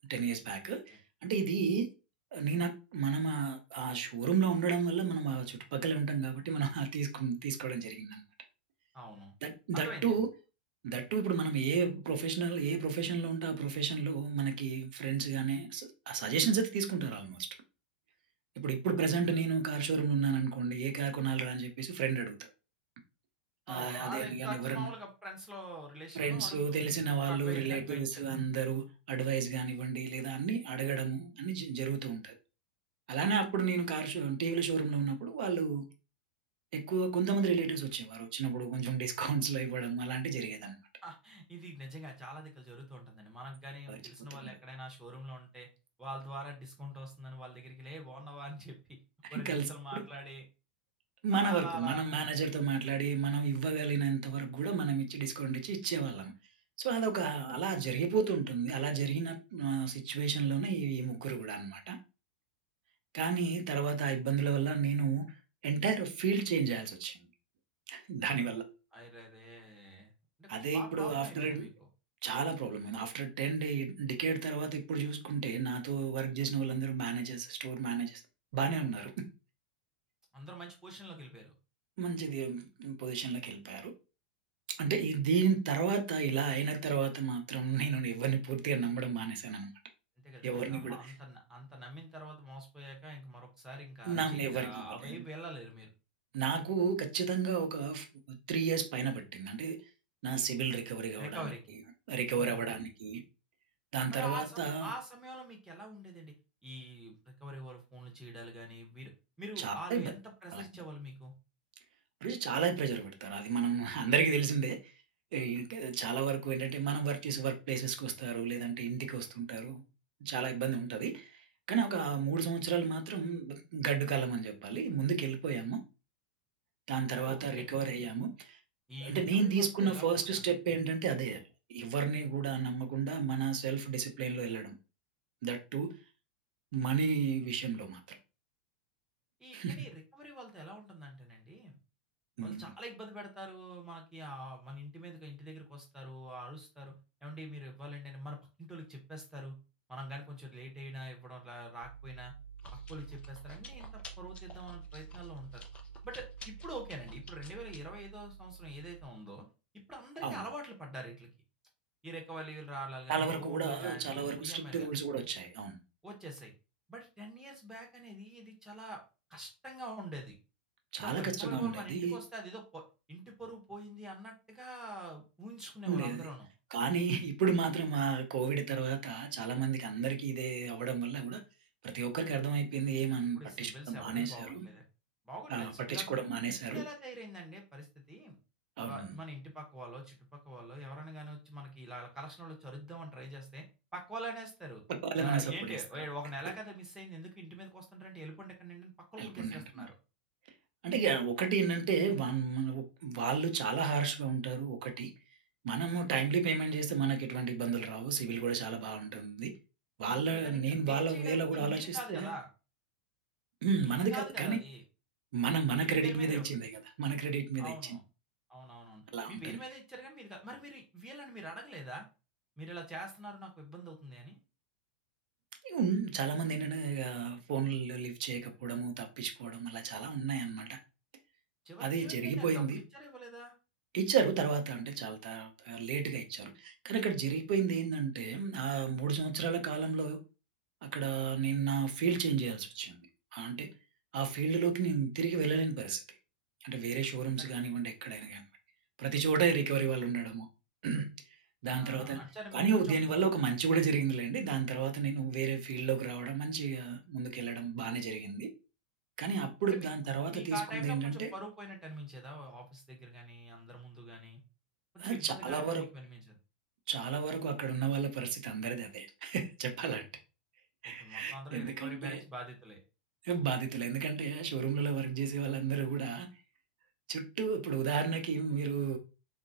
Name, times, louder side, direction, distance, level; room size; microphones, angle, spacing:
voice 1, 0.1-1.9 2.3-8.2 9.4-10.3 10.8-17.5 18.6-22.5 23.7-24.9 26.1-32.3 33.1-35.8 36.7-40.8 43.9-44.0 44.4-44.5 49.3-50.0 51.2-56.3 56.8-62.0 63.1-65.3 65.6-67.1 67.9-68.6 70.5-71.7 72.2-78.2 78.5-79.3 82.0-83.9 84.8-89.7 90.4-91.0 94.0-95.2 96.3-99.8 100.2-101.5 102.1-103.2 103.9-104.9 109.6-110.1 110.5-110.6 112.2-114.9 115.3-119.8 120.2-121.4 121.7-125.8 126.9-128.6 129.0-131.4 131.7-134.7 135.4-135.9 136.7-138.2 139.5-139.7 142.4-142.7 160.2-160.5 163.1-165.8 170.9-172.2 175.9-176.3 176.7-181.4 181.8-184.7 185.5-186.8 188.8-189.1 195.1-195.8 199.2-199.8 200.8-205.1 205.6-209.5 210.0-212.3 213.6-214.6 215.3-216.7 217.0-218.0 219.1-219.6 225.6-230.8 231.8-232.8 233.9-240.2 240.8-243.0 243.3-243.7 244.1-246.0 246.6-248.4 249.0-250.5 250.8-251.1 251.6-252.2 252.5-258.5 259.2-261.3 265.0-265.8 266.9-270.0 270.8-272.2 273.2-276.3 277.1-279.0, right 6 dB, 60° right, 0.6 m, -33 dB
voice 2, 8.9-9.3 9.7-10.2 23.7-26.8 27.3-28.2 41.0-45.7 46.0-49.0 49.3-50.4 51.3-52.0 68.9-70.1 70.4-71.7 80.3-81.5 90.2-95.9 101.2-101.6 102.3-102.8 104.1-106.3 106.6-109.1 109.4-111.3 127.1-127.7 128.9-130.4 139.4-141.8 142.4-146.9 147.2-149.5 149.9-152.3 152.9-155.6 156.0-159.5 159.9-161.3 162.0-164.9 166.0-166.5 166.9-169.0 169.3-170.4 171.0-176.5 183.4-184.9 185.2-186.2 186.5-188.4 188.8-193.6 193.9-194.8 195.2-199.9 210.1-212.5 213.8-214.8 215.8-216.6 217.6-218.0 218.5-222.1 222.6-224.4 231.6-233.5 251.6-253.0 259.7-259.9 260.3-264.4 264.9-266.4 270.8-272.8, right 1 dB, 10° right, 1.0 m, -45 dB
Chewing mastication, 151.8-159.1, right 5 dB, 20° left, 0.5 m, -48 dB
3.7 x 2.5 x 2.4 m
figure-of-eight pair, 90°, 6 cm